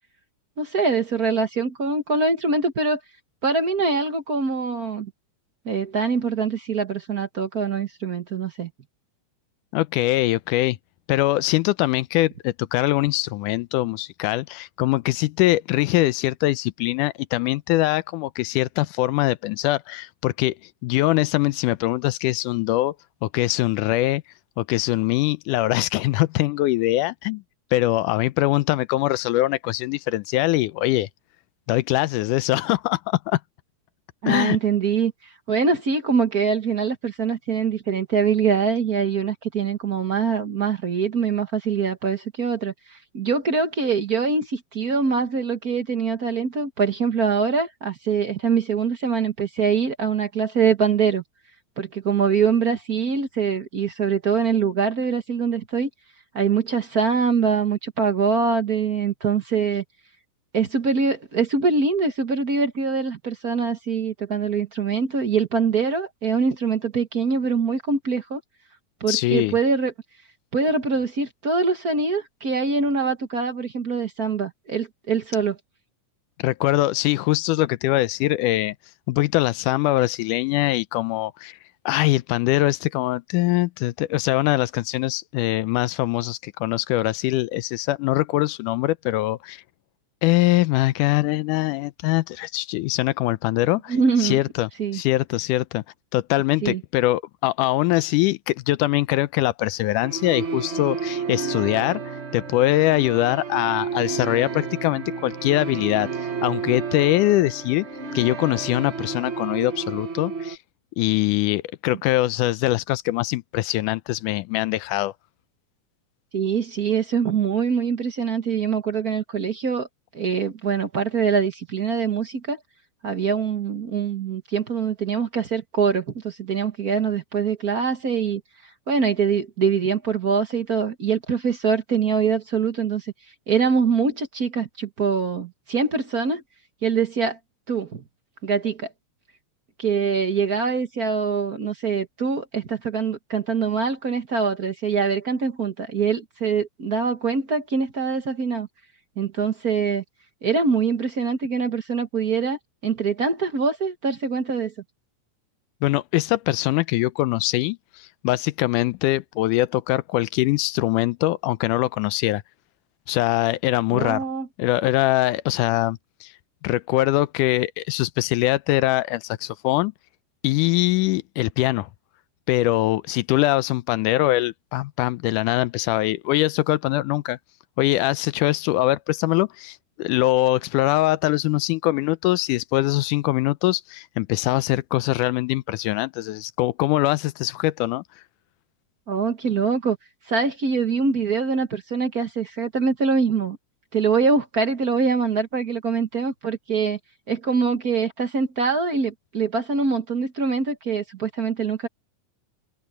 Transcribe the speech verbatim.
no sé, de su relación con, con los instrumentos, pero para mí no es algo como eh, tan importante si la persona toca o no instrumentos, no sé. Ok, ok. Pero siento también que eh, tocar algún instrumento musical como que sí te rige de cierta disciplina y también te da como que cierta forma de pensar. Porque yo honestamente si me preguntas qué es un do o qué es un re o qué es un mi, la verdad es que no tengo idea. Pero a mí pregúntame cómo resolver una ecuación diferencial y oye, doy clases de eso. Ah, entendí. Bueno, sí, como que al final las personas tienen diferentes habilidades y hay unas que tienen como más, más ritmo y más facilidad para eso que otras. Yo creo que yo he insistido más de lo que he tenido talento. Por ejemplo, ahora, hace, esta es mi segunda semana, empecé a ir a una clase de pandero, porque como vivo en Brasil se- y sobre todo en el lugar de Brasil donde estoy, hay mucha samba, mucho pagode, entonces... Es súper li- es súper lindo, es súper divertido ver las personas así tocando los instrumentos. Y el pandero es un instrumento pequeño, pero muy complejo, porque Sí. puede, re- puede reproducir todos los sonidos que hay en una batucada, por ejemplo, de samba, él, él solo. Recuerdo, sí, justo es lo que te iba a decir, eh, un poquito la samba brasileña y como, ay, el pandero este como, ta, ta, ta, o sea, una de las canciones eh, más famosas que conozco de Brasil es esa, no recuerdo su nombre, pero eh, Macarena, eh, ta, ta, y suena como el pandero, cierto, Sí, cierto, cierto, totalmente, sí. pero a- aún así que- yo también creo que la perseverancia y justo estudiar te puede ayudar a, a desarrollar prácticamente cualquier habilidad, aunque te he de decir que yo conocí a una persona con oído absoluto y creo que, o sea, es de las cosas que más impresionantes me, me han dejado. Sí, sí, eso es muy, muy impresionante. Yo me acuerdo que en el colegio, eh, bueno, parte de la disciplina de música, había un, un tiempo donde teníamos que hacer coro. Entonces teníamos que quedarnos después de clase y, bueno, y te di- dividían por voces y todo. Y el profesor tenía oído absoluto, entonces éramos muchas chicas, tipo cien personas, y él decía, tú, gatica, que llegaba y decía, o, no sé, tú estás tocando, cantando mal con esta otra. Decía, ya, a ver, canten juntas. Y él se daba cuenta quién estaba desafinado. Entonces, era muy impresionante que una persona pudiera, entre tantas voces, darse cuenta de eso. Bueno, esta persona que yo conocí básicamente podía tocar cualquier instrumento aunque no lo conociera. O sea, era muy raro. Oh, Era, era, o sea, recuerdo que su especialidad era el saxofón y el piano. Pero si tú le dabas un pandero, él, pam, pam, de la nada empezaba a ir. Oye, ¿has tocado el pandero? Nunca. Oye, ¿has hecho esto? A ver, préstamelo. Lo exploraba tal vez unos cinco minutos y después de esos cinco minutos empezaba a hacer cosas realmente impresionantes. Es como, ¿cómo lo hace este sujeto, no? oh, qué loco. ¿Sabes que yo vi un video de una persona que hace exactamente lo mismo? Te lo voy a buscar y te lo voy a mandar para que lo comentemos porque es como que está sentado y le, le pasan un montón de instrumentos que supuestamente él nunca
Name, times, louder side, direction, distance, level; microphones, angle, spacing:
voice 1, 0.6-3.0 3.4-5.1 5.6-8.7 34.2-35.1 35.5-51.2 51.8-55.9 56.3-59.8 60.5-68.4 69.0-69.9 70.5-75.6 93.9-94.4 94.8-95.0 96.6-96.8 116.3-119.9 120.1-122.6 123.0-128.4 128.9-133.1 133.5-136.4 136.8-137.4 137.7-138.0 138.4-138.9 139.8-148.7 149.2-150.0 150.4-154.7 163.9-164.5 189.1-190.0 190.3-193.6 193.9-197.0 197.3-201.9, right 5 dB, 50° right, 1.1 m, -23 dB
voice 2, 9.7-10.8 11.1-20.5 20.8-23.0 23.2-24.2 24.6-27.4 27.7-31.1 31.7-33.4 34.3-34.6 69.1-69.5 76.4-78.8 79.1-81.6 81.9-89.6 90.2-95.8 96.1-106.1 106.4-107.9 108.1-110.6 111.0-115.1 155.8-162.4 163.1-164.2 164.6-166.3 166.6-169.9 170.4-171.9 172.5-177.4 177.8-188.0, left 17 dB, 85° left, 2.1 m, -22 dB
sound 1, 100.0-110.6, right 5 dB, 80° right, 0.6 m, -31 dB
omnidirectional pair, 3.7 m